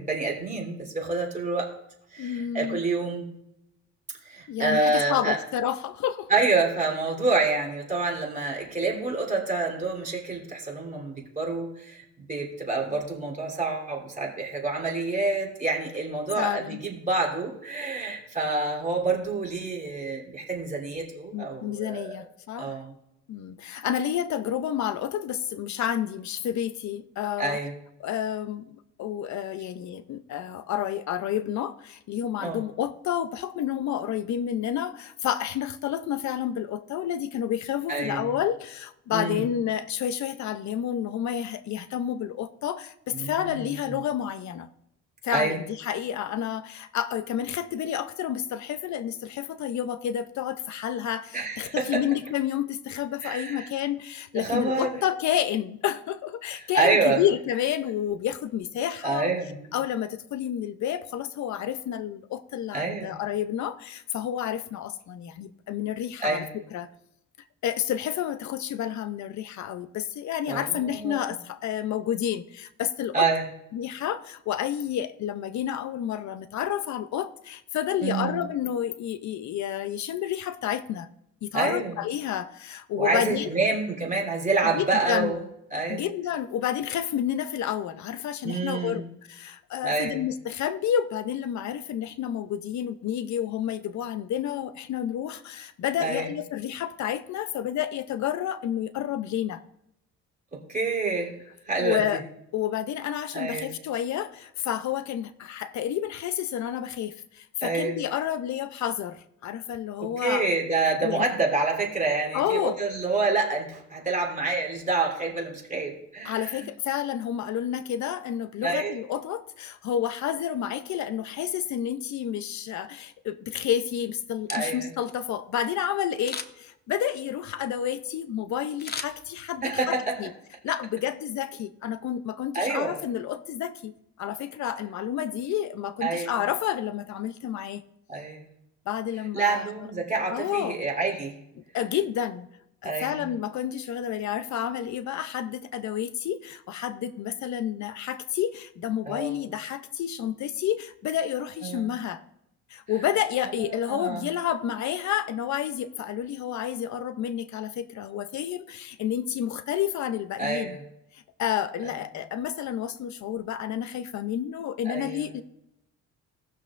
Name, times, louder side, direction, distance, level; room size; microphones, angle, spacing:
voice 1, 0.0-1.7 2.1-3.3 4.2-5.4 6.3-22.2 22.6-22.9 27.4-27.7 32.4-32.6 37.9-38.3 39.1-39.4 43.1-43.7 45.3-45.6 51.3-52.0 53.2-53.7 54.3-54.9 56.5-57.2 59.0-59.6 62.7-63.2 66.2-66.4 70.5-71.2 73.1-73.4 78.0-78.4 81.5-82.0 83.0-85.4 85.7-86.0 88.4-89.1 89.8-90.2 96.0-96.3 100.5-101.3 101.7-102.0 103.3-103.7 107.6-108.0 110.0-116.6 118.6-119.0 124.5-124.9 129.6-130.2 132.5-133.0 136.0-136.3 138.1-138.4 139.3-141.4 142.8-143.3 149.1-149.3 151.6-151.9 153.0-153.1 153.7-154.3 160.4-160.8 164.8-165.3, right 3 dB, 25° right, 3.3 m, -27 dB
voice 2, 2.2-2.8 4.5-6.3 16.4-16.8 21.3-22.8 23.3-27.6 28.0-44.7 45.2-59.3 59.7-66.9 67.6-73.3 73.7-81.1 81.4-83.5 84.6-85.4 85.9-89.0 89.3-99.6 101.8-102.2 102.5-110.5 111.0-111.3 112.3-112.8 116.2-130.3 130.6-133.9 134.2-137.8 138.9-139.6 140.3-140.8 141.7-142.5 142.8-152.2 152.7-160.8 161.1-165.4, left 10 dB, 70° left, 0.6 m, -30 dB
Camera, 124.3-125.1 126.2-126.8 128.8-129.7 130.2-130.3, left 5 dB, 30° left, 0.8 m, -37 dB
18.0 x 6.3 x 2.5 m
cardioid pair, 90°, 30 cm